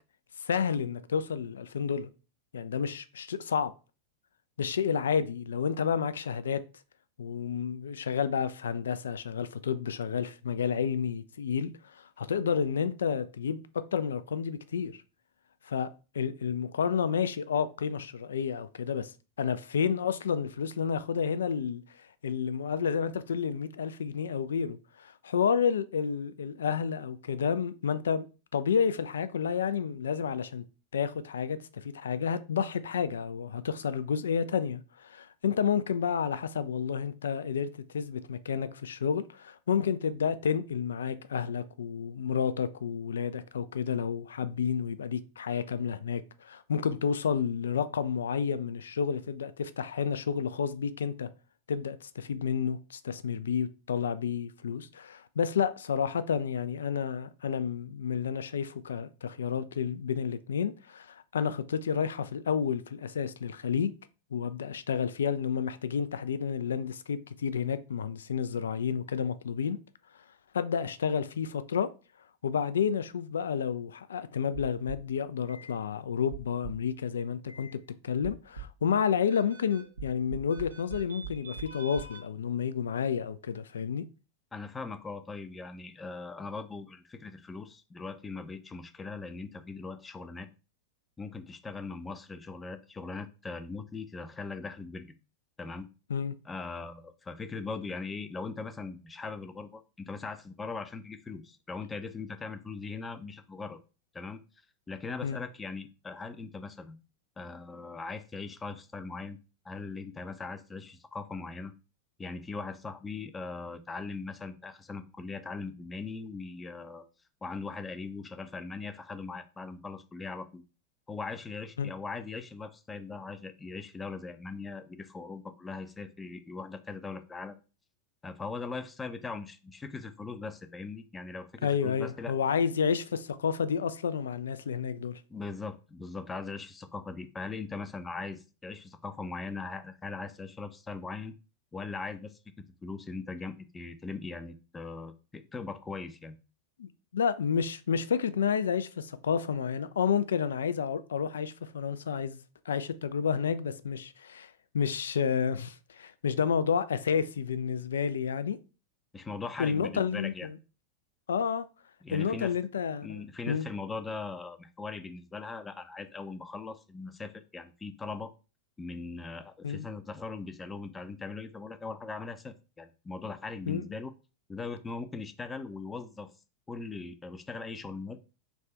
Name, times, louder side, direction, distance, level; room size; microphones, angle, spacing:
voice 1, 0.4-2.1 2.5-3.7 4.6-6.6 7.2-15.0 15.7-15.9 16.1-21.8 22.2-28.3 28.5-30.6 30.9-51.3 51.7-63.9 64.3-69.8 70.5-71.9 72.4-84.1 96.1-96.4 105.2-105.4 121.8-121.9 131.6-135.2 146.8-152.4 152.7-158.6 159.6-160.6 161.3-161.7 162.1-163.7 169.6-169.9 173.7-173.9, left 7 dB, 65° left, 0.3 m, -30 dB
sound 1, 74.5-75.1 75.5-75.7 76.3-76.9 77.5-77.7 78.2-78.8 79.3-82.2, right 6 dB, 70° right, 0.9 m, -43 dB
voice 2, 84.5-90.5 91.2-95.1 95.6-95.9 96.4-103.8 104.1-104.4 104.9-107.0 107.4-109.4 109.6-111.7 112.2-117.0 117.4-120.6 121.1-127.6 128.2-132.3 135.3-141.3 141.7-146.4 159.1-160.5 162.0-162.5 163.0-168.3 168.8-174.1 174.5-176.3 176.7-178.2, left 4 dB, 15° left, 0.5 m, -40 dB
3.5 x 3.3 x 4.2 m
figure-of-eight pair, 90°, 0 cm